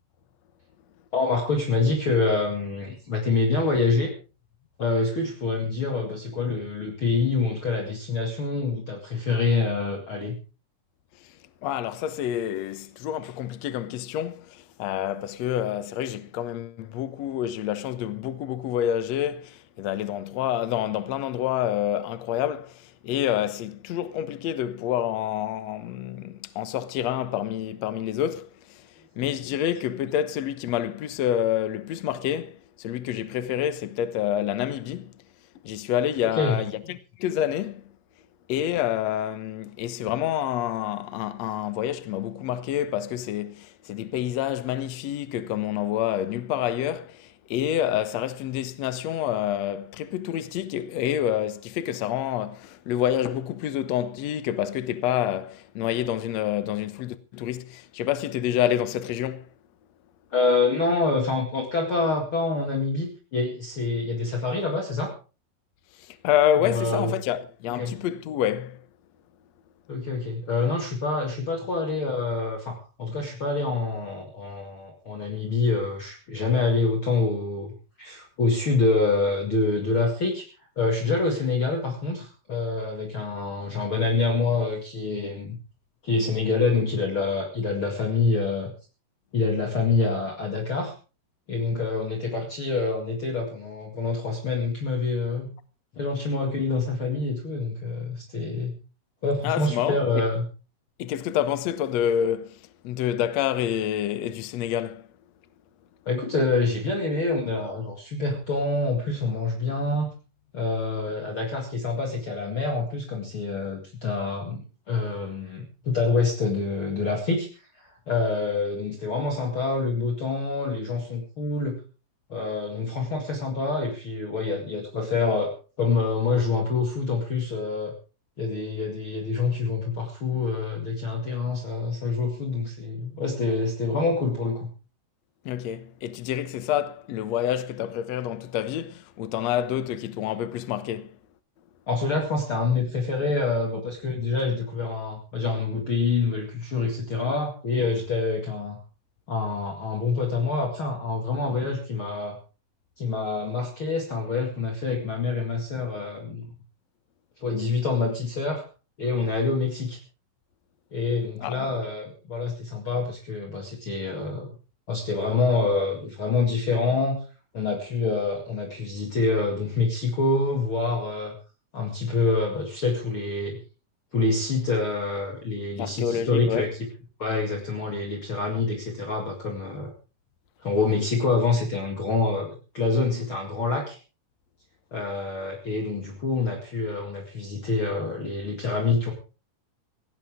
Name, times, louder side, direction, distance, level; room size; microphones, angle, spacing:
voice 1, 1.1-4.1 4.8-10.4 29.2-29.3 29.5-29.6 36.3-36.6 60.3-65.1 66.6-67.1 67.7-67.9 69.9-80.5 80.8-85.6 86.0-88.7 89.3-90.9 91.5-95.5 95.9-98.7 99.2-100.5 106.1-110.1 110.5-121.8 122.3-127.9 128.4-134.7 141.9-148.8 149.3-152.4 153.0-156.5 157.4-158.7 159.0-160.0 160.9-164.5 164.9-167.2 167.5-171.4 171.7-173.6 174.1-176.9 177.2-179.9 180.6-184.0 184.9-189.1, left 3 dB, 40° left, 2.6 m, -26 dB
voice 2, 11.6-28.8 29.2-35.1 35.6-37.8 38.5-59.5 66.2-68.8 99.4-100.3 101.0-102.6 102.8-105.0 135.5-141.1 161.4-161.7 175.8-176.7, left 11 dB, 65° left, 1.9 m, -28 dB
17.5 x 17.0 x 3.6 m
omnidirectional pair, 4.1 m